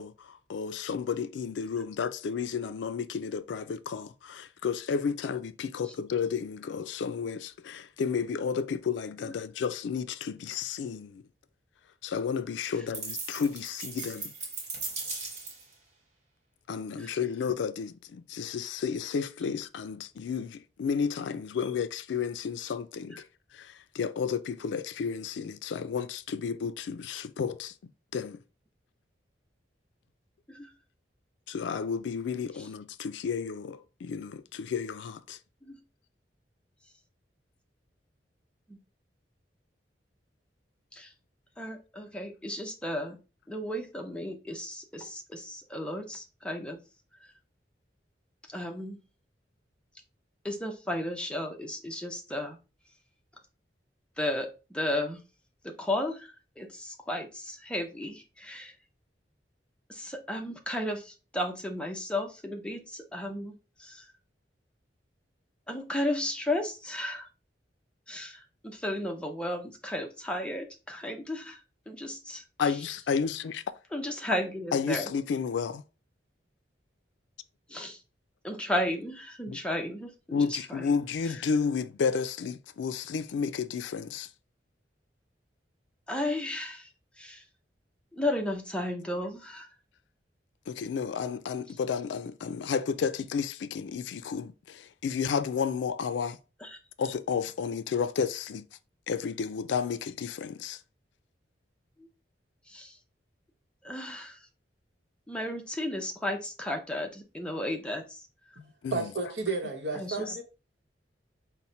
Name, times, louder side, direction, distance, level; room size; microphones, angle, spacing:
voice 1, 0.0-11.2 12.0-14.3 16.7-23.3 23.5-27.7 28.1-28.4 31.5-35.4 72.6-73.6 74.7-75.8 79.5-79.6 80.3-84.3 90.7-96.4 97.0-98.6 99.1-100.8 108.8-109.1 110.2-110.3, left 6 dB, 80° left, 0.3 m, -32 dB
sound 1, 12.9-15.7, right 4 dB, 40° right, 1.1 m, -37 dB
voice 2, 41.6-43.2 43.5-46.8 48.5-49.0 50.4-52.6 54.2-55.2 55.6-58.7 59.9-64.1 65.7-67.3 68.1-72.9 73.9-75.1 77.7-78.0 78.4-80.9 81.3-81.4 86.1-86.9 87.2-87.4 88.1-89.7 91.7-91.8 96.6-96.8 102.0-102.1 102.7-103.0 103.8-104.5 105.3-108.3 109.9-110.4, left 1 dB, 5° left, 0.6 m, -34 dB
voice 3, 108.9-110.4, right 4 dB, 80° right, 0.9 m, -32 dB
4.1 x 2.1 x 4.2 m
head